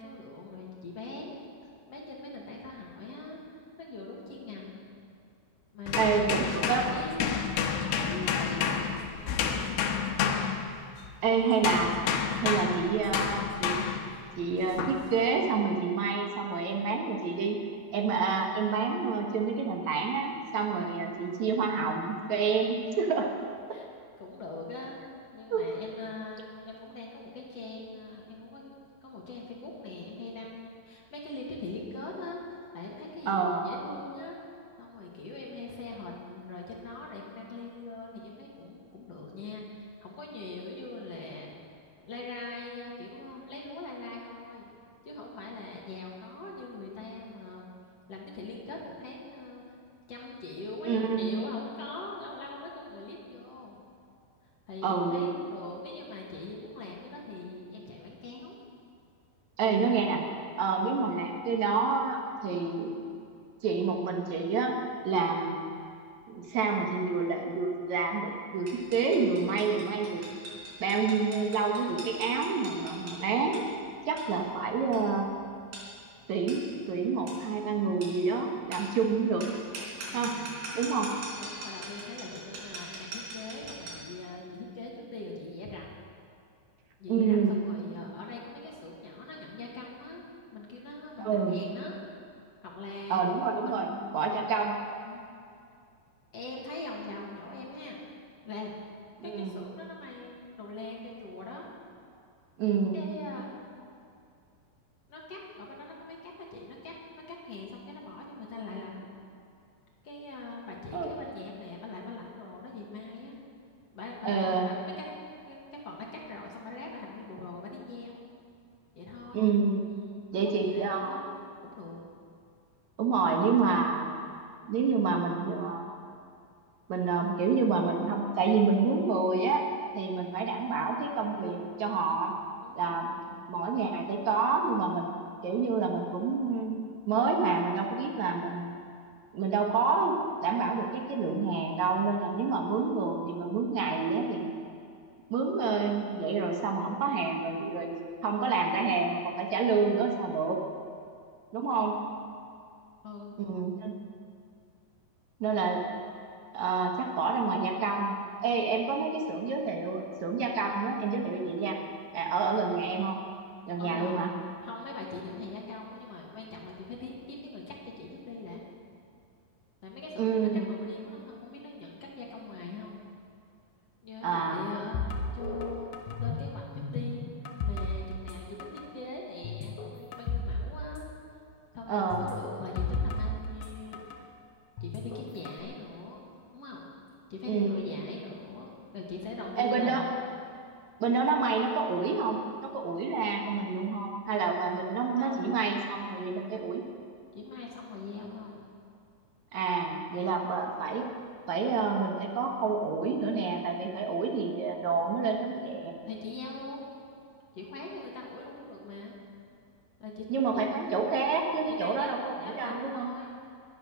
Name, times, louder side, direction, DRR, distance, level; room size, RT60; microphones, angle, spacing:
voice 1, 0.0-1.4 1.9-3.4 3.8-4.8 5.7-6.3 6.7-7.5 7.8-10.4 23.7-23.8 24.2-25.0 25.3-28.7 29.0-34.4 34.8-41.5 42.0-44.7 45.0-47.7 48.1-49.8 50.1-53.8 54.7-58.6 59.6-59.8 60.0-60.2 79.8-80.6 81.3-85.8 87.0-90.3 90.5-91.9 92.6-93.2 93.6-94.4 95.0-95.3 96.3-98.0 98.4-98.7 99.2-101.7 102.9-103.5 105.1-109.1 110.0-113.4 113.9-115.6 115.8-118.2 118.9-119.4 119.9-121.2 121.6-122.0 132.6-133.4 153.0-153.4 163.8-164.3 164.6-168.6 169.8-173.1 174.0-175.0 175.3-177.2 177.6-181.0 181.7-184.1 184.8-186.2 186.5-186.8 187.3-190.0 195.2-195.5 197.3-198.6 206.1-206.9 207.5-209.2 210.0-210.2 210.5-210.6 211.7-212.1 212.3-213.3, left 3 dB, 45° left, -2 dB, 2.9 m, -42 dB
sound 1, 5.9-11.2 11.6-14.2 14.8-15.1, left 7 dB, 90° left, 2.9 m, -30 dB
voice 2, 6.0-6.9 11.2-12.1 12.4-14.0 14.4-17.6 17.9-23.4 25.5-25.7 33.3-33.7 50.8-51.3 54.8-55.3 59.6-60.2 60.6-62.9 63.6-65.6 66.3-70.4 70.8-73.6 74.1-75.3 76.3-79.5 80.1-80.4 80.7-81.2 87.1-87.7 91.2-91.6 93.1-93.9 94.1-94.7 99.2-99.6 102.6-103.0 110.9-111.2 114.2-114.7 119.3-119.9 120.3-121.2 123.0-124.2 124.7-125.9 126.9-129.7 129.9-132.3 132.8-133.1 133.5-138.6 139.3-144.5 145.3-150.6 151.5-152.1 153.5-153.9 155.4-155.9 156.5-158.2 158.4-161.8 162.1-163.2 163.7-164.3 170.2-170.7 174.2-174.7 181.9-182.3 187.5-187.8 189.6-190.1 191.0-196.8 199.5-201.1 201.5-205.9 210.3-213.1, right 5 dB, 60° right, 2 dB, 2.4 m, -28 dB
sound 2, 68.7-84.1, right 2 dB, 85° right, 5.6 m, -43 dB
sound 3, 174.9-176.5 176.8-178.4 178.6-178.8 179.4-180.6 180.8-180.9 182.1-184.2 184.8-185.6, left 5 dB, 75° left, 2.9 m, -34 dB
22.0 x 9.4 x 6.3 m, 2.3 s
omnidirectional pair, 4.3 m